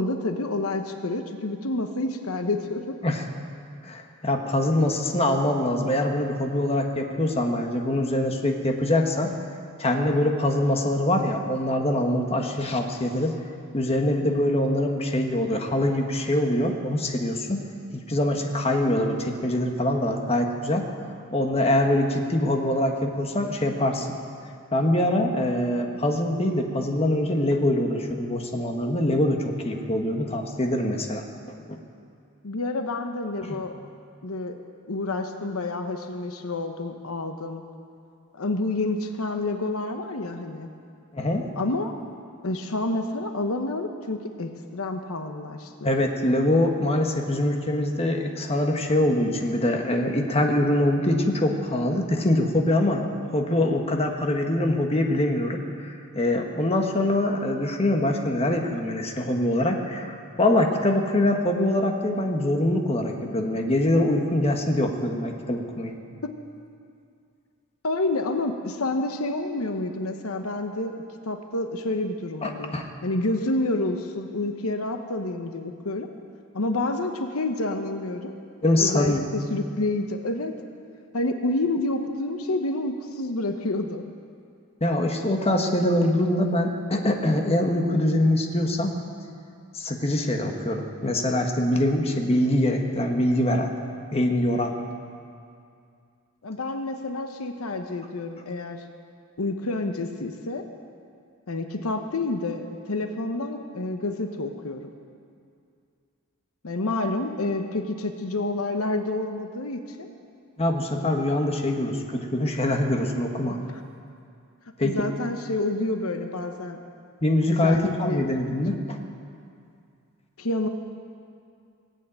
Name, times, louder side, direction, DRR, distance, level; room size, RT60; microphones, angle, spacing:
voice 1, 0.0-3.0 32.4-33.7 34.2-34.6 34.9-37.6 38.3-40.7 41.6-41.9 42.4-45.9 66.2-66.3 67.8-70.9 71.2-72.7 73.0-76.1 76.5-78.3 78.8-80.5 81.1-84.1 96.4-98.8 99.4-100.6 101.5-104.9 106.6-110.1 113.7-113.8 114.8-116.8 117.5-118.3 118.5-118.6 120.4-120.7, left 2 dB, 80° left, 6 dB, 1.0 m, -28 dB
voice 2, 3.8-9.3 9.8-13.4 13.7-17.6 17.9-20.9 21.3-24.1 24.7-31.2 31.7-31.8 33.4-33.6 41.1-41.4 45.8-53.1 53.3-65.9 72.4-72.8 78.6-79.3 84.8-88.9 89.7-93.7 94.1-94.7 110.6-113.6 114.8-114.9 117.2-119.0, left 1 dB, 30° left, 3 dB, 1.3 m, -24 dB
18.5 x 8.6 x 8.7 m, 2.4 s
head